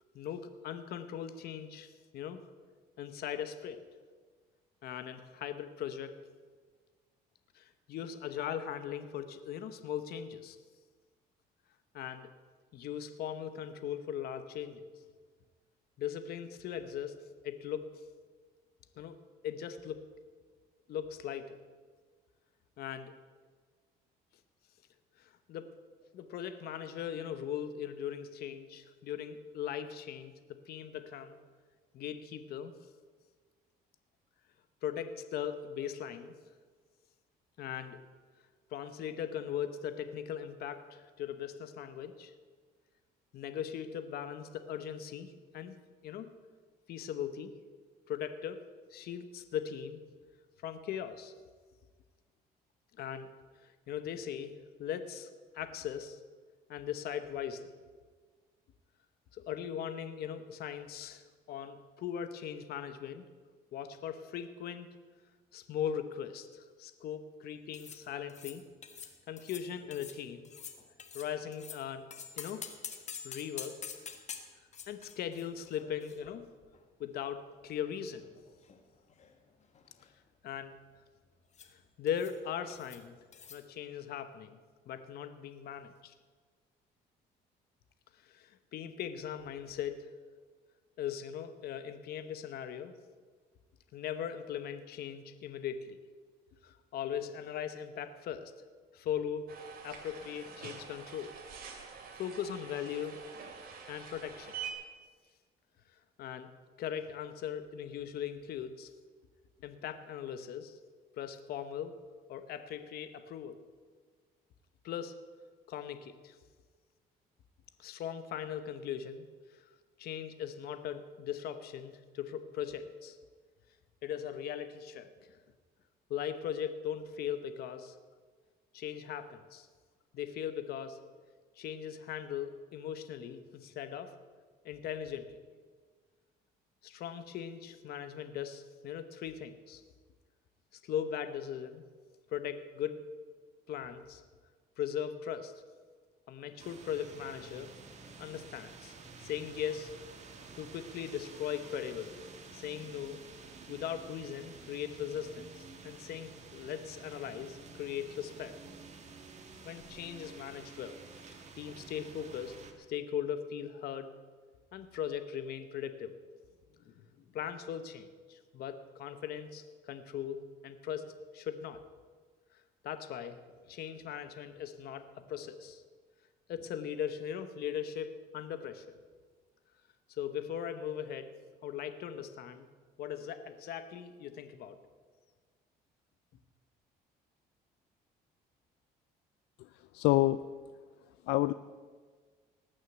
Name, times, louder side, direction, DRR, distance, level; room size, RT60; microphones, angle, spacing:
voice 1, 0.1-2.4 3.0-3.8 4.8-6.2 7.5-10.6 11.9-12.3 12.7-14.8 16.0-17.2 17.4-17.9 19.0-19.2 19.4-20.0 20.9-21.6 22.8-23.1 25.2-25.7 26.1-31.4 31.9-32.7 34.8-36.3 37.6-38.0 38.7-42.3 43.3-45.7 46.0-46.3 46.9-47.5 48.1-48.6 48.9-50.0 50.6-51.3 53.0-53.3 53.6-56.2 56.7-57.7 59.3-63.3 63.7-64.9 65.5-68.6 69.3-70.5 71.1-72.1 72.4-72.7 73.2-73.8 74.9-76.5 77.0-78.2 80.4-80.8 81.7-83.1 83.5-84.6 84.9-86.1 88.2-90.1 91.0-93.0 93.9-96.0 96.6-98.5 98.9-99.5 99.8-101.3 102.1-103.2 103.9-104.6 106.2-106.5 106.8-108.9 109.6-110.8 111.2-112.0 112.3-113.6 114.8-115.2 115.7-116.4 117.8-119.3 119.6-119.7 120.0-123.2 124.0-125.1 126.1-128.0 128.7-129.7 130.1-131.0 131.6-134.1 134.6-135.4 136.8-139.8 140.7-141.8 142.3-143.1 143.7-144.2 144.8-145.5 146.3-147.7 148.2-148.9 149.2-149.9 150.6-152.3 152.5-153.2 153.7-158.6 159.6-161.3 161.6-162.6 162.9-164.1 164.7-166.2 166.9-167.0 167.3-171.8 172.8-173.4 173.7-175.8 176.5-179.0 180.1-181.4 181.6-182.7 183.0-184.8, left 9 dB, 65° left, 10 dB, 1.0 m, -39 dB
sound 1, 67.7-68.0 68.3-68.6 68.8-69.1 69.4-69.6 69.9-70.2 70.4-71.8 72.1-76.8 77.1-77.2 77.9-78.8 79.1-79.4 79.6-80.1 81.5-81.7 82.1-82.4 82.7-83.0 83.3-83.6, left 7 dB, 45° left, 1.5 m, -47 dB
sound 2, 99.5-104.7, right 7 dB, 65° right, 2.6 m, -46 dB
sound 3, 146.6-162.7, right 4 dB, 40° right, 1.7 m, -51 dB
voice 2, 189.9-190.4 191.3-191.5, left 17 dB, 85° left, 14 dB, 0.4 m, -25 dB
18.5 x 6.5 x 7.9 m, 1.5 s
cardioid pair, 110°, 17 cm